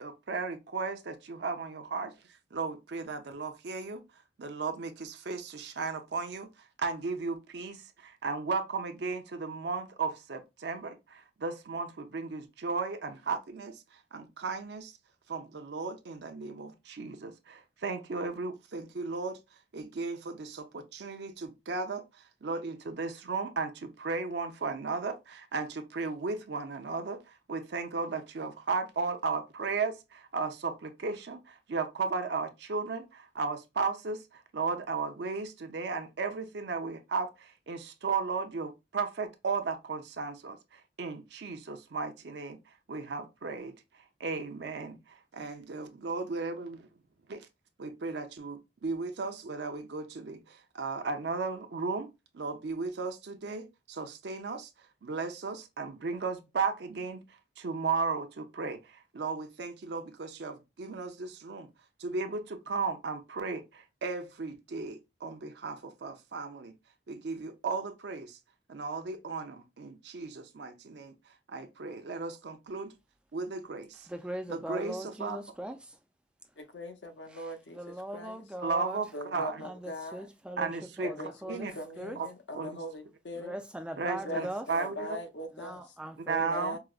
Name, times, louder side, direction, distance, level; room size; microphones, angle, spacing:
voice 1, 0.0-2.1 2.5-4.0 4.4-15.0 15.3-19.4 19.7-46.9 47.3-47.5 47.8-54.7 55.0-61.7 62.0-66.7 67.1-68.4 68.7-72.9 73.3-74.1 74.5-75.4 78.6-79.6 80.6-81.1 81.5-81.7 82.2-82.3 82.5-82.8 84.0-85.1 86.3-86.8, right 4 dB, 60° right, 0.5 m, -35 dB
voice 2, 74.1-76.0 77.7-79.0 79.6-80.7 81.0-81.7 82.0-82.2 83.4-84.6 85.6-86.8, right 1 dB, 5° right, 0.3 m, -40 dB
voice 3, 76.6-78.5 79.1-80.3 81.0-83.6 84.2-86.0 86.4-86.8, left 1 dB, 70° left, 0.7 m, -41 dB
4.7 x 2.0 x 2.3 m
head